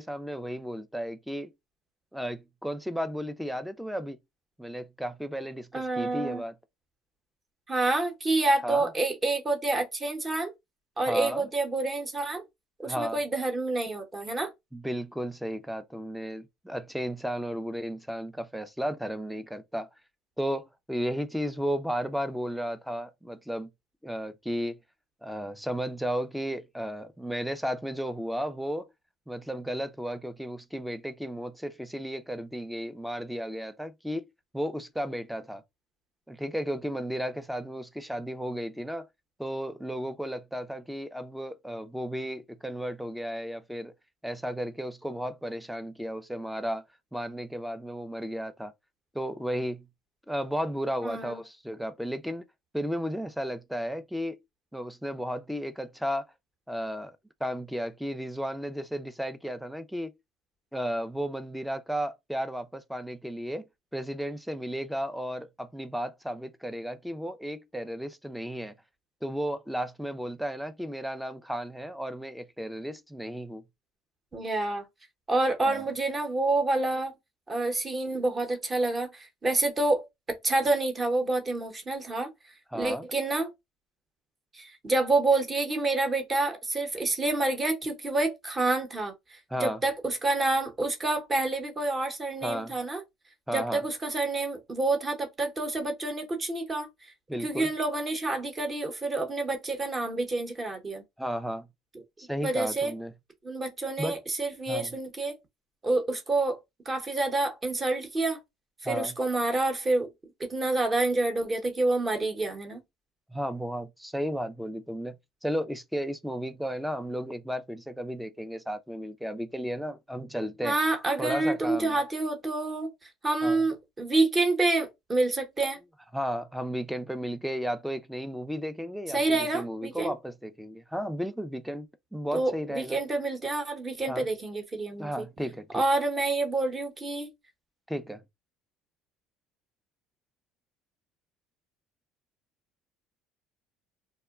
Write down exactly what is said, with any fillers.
सामने वही बोलता है कि अ, कौन सी बात बोली थी याद है तुम्हें अभी? मैंने काफी पहले डिस्कस की थी ये बात। हाँ, कि या तो हाँ। ए, एक होते हैं अच्छे इंसान और एक हाँ। होते हैं बुरे इंसान। उसमें हाँ, कोई धर्म नहीं होता है ना। बिल्कुल सही कहा तुमने। अच्छे इंसान और बुरे इंसान का फैसला धर्म नहीं करता। तो यही चीज वो बार बार बोल रहा था, मतलब अ, कि अ, समझ जाओ कि अ, मेरे साथ में जो हुआ वो मतलब गलत हुआ, क्योंकि उसकी बेटे की मौत सिर्फ इसीलिए कर दी गई, मार दिया गया था कि वो उसका बेटा था। ठीक है, क्योंकि मंदिरा के साथ में उसकी शादी हो गई थी ना, तो लोगों को लगता था कि अब अ, वो भी कन्वर्ट हो गया है या फिर ऐसा करके उसको बहुत परेशान किया, उसे मारा। मारने के बाद में वो मर गया था। तो वही अ, बहुत बुरा हुआ था हाँ। उस जगह पे। लेकिन फिर भी मुझे ऐसा लगता है कि उसने बहुत ही एक अच्छा अ, काम किया कि रिजवान ने जैसे डिसाइड किया था ना कि अ, वो मंदिरा का प्यार वापस पाने के लिए प्रेसिडेंट से मिलेगा और अपनी बात साबित करेगा कि वो एक टेररिस्ट नहीं है। तो वो लास्ट में बोलता है ना कि मेरा नाम खान है और मैं एक टेररिस्ट नहीं हूँ। या और और हाँ। मुझे ना वो वाला सीन बहुत अच्छा लगा। वैसे तो अच्छा तो नहीं था, वो बहुत इमोशनल था। हाँ। लेकिन ना, जब वो बोलती है कि मेरा बेटा सिर्फ इसलिए मर गया क्योंकि वो एक खान था। जब हाँ। तक उसका नाम, उसका पहले भी कोई और सरनेम हाँ। था ना। हाँ। जब तक हाँ, उसका सरनेम वो था तब तक तो उसे बच्चों ने कुछ नहीं कहा। क्योंकि बिल्कुल। उन लोगों ने शादी करी, फिर अपने बच्चे का नाम भी चेंज करा दिया। हाँ। हाँ, सही वजह कहा से तुमने। उन बच्चों ने बट सिर्फ ये हाँ। सुन के उ- उसको काफी ज्यादा इंसल्ट किया। फिर हाँ। उसको मारा और फिर इतना ज्यादा इंजर्ड हो गया था कि वो मर ही गया है ना। हाँ, बहुत सही बात बोली तुमने। चलो, इसके इस मूवी को है ना हम लोग एक बार फिर से कभी देखेंगे साथ में मिलके। अभी के लिए ना हम चलते हैं, हाँ, थोड़ा सा अगर तुम काम है। चाहते हो तो हम हाँ। वीकेंड पे मिल सकते हैं। हाँ, हम वीकेंड पे मिलके या तो एक नई मूवी देखेंगे या सही फिर रहेगा इसी मूवी को वीकेंड। वापस देखेंगे। हाँ बिल्कुल, वीकेंड तो बहुत सही रहेगा। वीकेंड पे मिलते हैं और वीकेंड हाँ। पे देखेंगे फिर ये हाँ, मूवी। ठीक है, ठीक है। और मैं ये बोल रही हूँ कि ठीक है।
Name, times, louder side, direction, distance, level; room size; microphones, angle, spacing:
voice 1, 0.0-1.5 2.1-4.2 4.6-6.6 8.6-8.9 11.1-11.5 12.8-13.2 14.7-19.9 20.4-23.7 24.0-24.8 25.2-28.9 29.3-34.3 34.5-35.6 36.3-39.1 39.4-43.9 44.2-46.8 47.1-48.7 49.1-49.9 50.3-52.4 52.7-54.4 54.7-56.3 56.7-57.1 57.4-60.1 60.7-63.7 63.9-68.7 69.2-73.6 75.7-75.9 82.7-83.1 89.5-89.8 92.4-92.8 93.5-93.8 97.3-97.7 101.2-101.7 102.2-103.1 104.0-104.2 104.7-104.9 108.8-109.1 113.3-115.2 115.4-120.8 121.2-122.0 123.4-123.6 126.1-133.0 134.1-134.3 135.0-135.8 137.9-138.2, equal, ahead, 0.4 m, -34 dB
voice 2, 5.7-6.4 7.7-10.5 11.0-12.4 12.8-14.5 51.0-51.4 74.3-74.8 75.3-77.1 77.5-82.3 82.7-83.5 84.5-89.1 89.6-93.0 93.5-96.9 97.4-101.0 102.4-102.9 103.4-105.4 105.8-106.6 106.9-108.4 108.8-110.1 110.4-112.8 120.6-122.9 123.2-125.8 129.1-130.1 132.3-135.2 135.7-137.3, right 2 dB, 25° right, 0.9 m, -28 dB
2.9 x 2.1 x 2.3 m
supercardioid pair, 110°, 0 cm